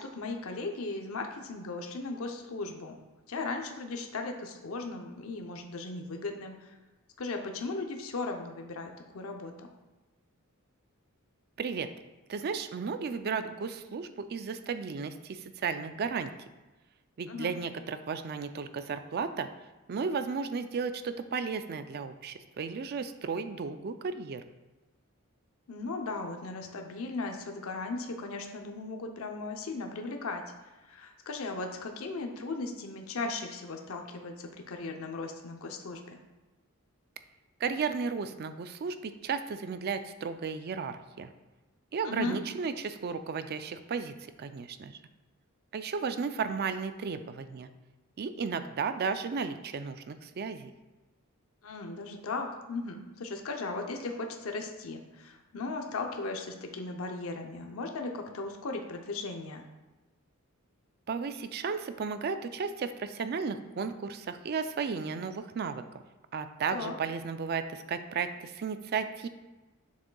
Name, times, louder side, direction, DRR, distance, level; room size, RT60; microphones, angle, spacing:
voice 1, 0.0-3.0 3.3-6.8 7.2-9.7 17.3-17.5 25.7-30.4 30.8-36.2 42.0-42.4 51.6-59.6 66.7-66.9, left 3 dB, 70° left, 3 dB, 0.7 m, -37 dB
voice 2, 11.6-11.9 12.3-16.3 17.2-19.5 19.9-24.4 37.6-41.3 41.9-45.0 45.7-47.7 48.2-50.7 61.1-65.8 66.3-69.3, right 5 dB, 45° right, 10 dB, 0.4 m, -34 dB
7.2 x 6.3 x 2.3 m, 1.1 s
head